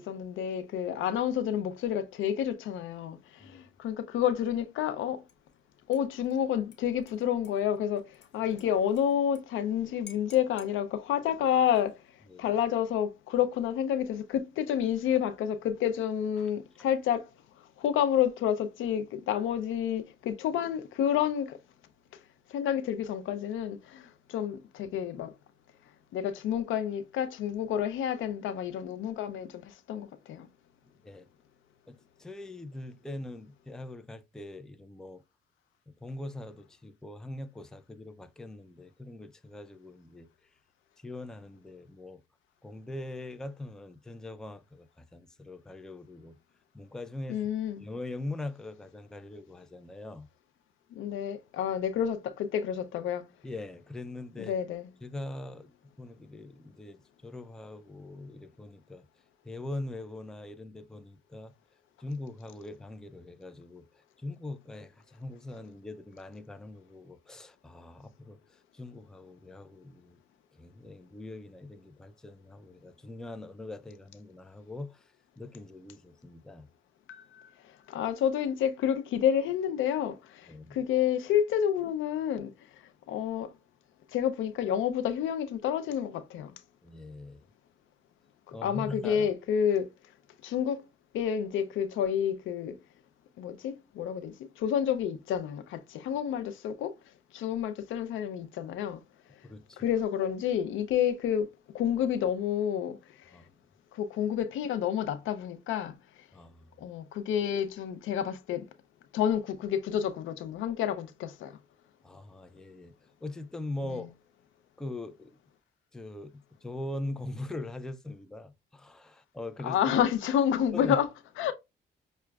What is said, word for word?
있었는데 그 아나운서들은 목소리가 되게 좋잖아요. 그러니까 그걸 들으니까 어, 어 중국어가 되게 부드러운 거예요. 그래서 아 이게 언어 단지 문제가 아니라 그러니까 화자가 달라져서 그렇구나 생각이 들어서 그때 좀 인식이 바뀌어서 그때 좀 살짝 호감으로 돌아섰지. 나머지 그 초반 그런 생각이 들기 전까지는 좀 되게 막 내가 중문과니까 중국어를 해야 된다 막 이런 의무감에 좀 했었던 것 같아요. 네. 저희들 때는 대학을 갈 때 이런 뭐 본고사도 치고 학력고사 그 뒤로 바뀌었는데 그런 걸 쳐가지고 이제 지원하는데 뭐 공대 같으면 전자공학과가 가장 서로 가려고 그러고 문과 중에서 음. 영어 영문학과가 가장 가려고 하잖아요. 네, 아, 네, 그러셨다. 그때 그러셨다고요? 예, 그랬는데 네, 네. 제가 보니까 이제 졸업하고 이래 보니까 대원 외고나 이런 데 보니까 중국하고의 관계로 해가지고 중국과에 가장 우수한 인재들이 많이 가는 거 보고 아 앞으로 중국하고 우리하고 굉장히 무역이나 이런 게 발전하고 해가 중요한 언어가 돼가는구나 하고 느낀 적이 있었습니다. 아, 저도 이제 그렇게 기대를 했는데요. 네. 그게 실제적으로는 어, 제가 보니까 영어보다 효용이 좀 떨어지는 것 같아요. 예. 어, 아마 그게 그 중국에 이제 그 저희 그 뭐지? 뭐라고 해야 되지? 조선족이 있잖아요. 같이 한국말도 쓰고 중국말도 쓰는 사람이 있잖아요. 그렇지. 그래서 그런지 이게 그 공급이 너무 아, 그 공급의 페이가 너무 낮다 보니까 아, 어 그게 좀 제가 봤을 때 저는 구- 그게 구조적으로 좀 한계라고 느꼈어요. 아, 예, 예. 어쨌든 네. 뭐 그 저 좋은 공부를 하셨습니다. 어 그래서 아, 좋은 저는 공부요?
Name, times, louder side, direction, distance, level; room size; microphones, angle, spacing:
voice 1, 0.0-5.2 5.9-12.0 12.4-17.3 17.8-21.6 22.5-25.3 26.1-30.5 47.3-47.8 50.9-53.2 54.4-54.9 77.1-82.8 83.1-83.5 84.1-86.6 88.5-89.9 90.4-90.8 91.1-92.8 93.4-97.0 97.3-99.0 99.8-103.3 103.9-105.9 106.8-108.7 109.1-111.5 113.8-114.1 119.6-121.5, left 9 dB, 80° left, 0.5 m, -29 dB
Dishes pots and pans / Liquid, 5.3-5.6 5.9-9.4 9.7-9.8 10.1-10.7 11.6-12.1, left 7 dB, 60° left, 1.1 m, -55 dB
voice 2, 31.9-35.2 35.9-40.3 41.0-42.2 42.6-46.3 46.7-47.4 47.8-50.3 53.4-54.6 55.0-59.1 59.4-61.5 62.0-70.2 70.5-76.7 80.5-80.8 86.8-87.4 88.5-89.3 99.4-99.9 103.3-103.6 106.3-106.7 112.0-114.1 114.8-115.3 115.9-119.8 120.7-121.0, left 2 dB, 5° left, 0.3 m, -42 dB
5.9 x 2.2 x 2.3 m
cardioid pair, 90°, 20 cm